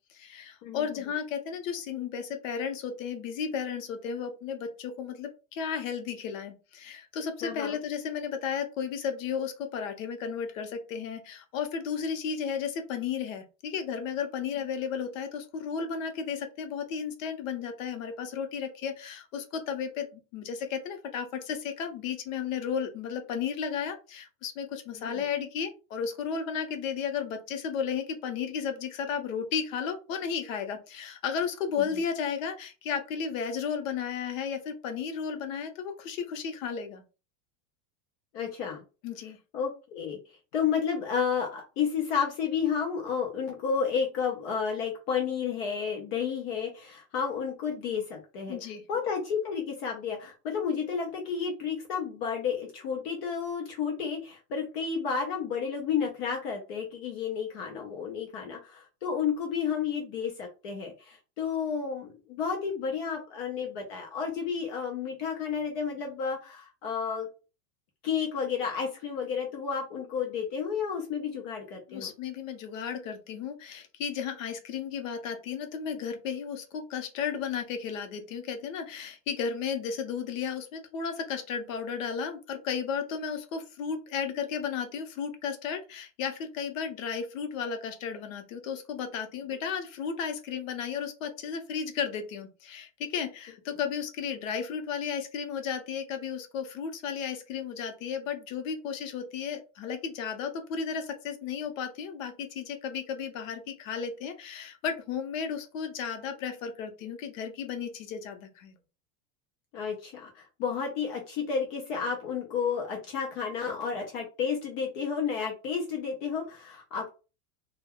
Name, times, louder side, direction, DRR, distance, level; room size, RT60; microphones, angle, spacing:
voice 1, 0.0-37.0 39.0-39.4 48.5-48.8 71.9-108.8, left 7 dB, 85° left, 6 dB, 0.8 m, -34 dB
voice 2, 7.4-7.8 24.9-25.2 38.3-38.8 39.5-40.2 40.5-48.6 48.9-67.3 68.0-72.1 109.7-117.1, left 6 dB, 50° left, 1 dB, 0.7 m, -31 dB
2.2 x 2.2 x 3.5 m, 0.32 s
supercardioid pair, 175°, 38 cm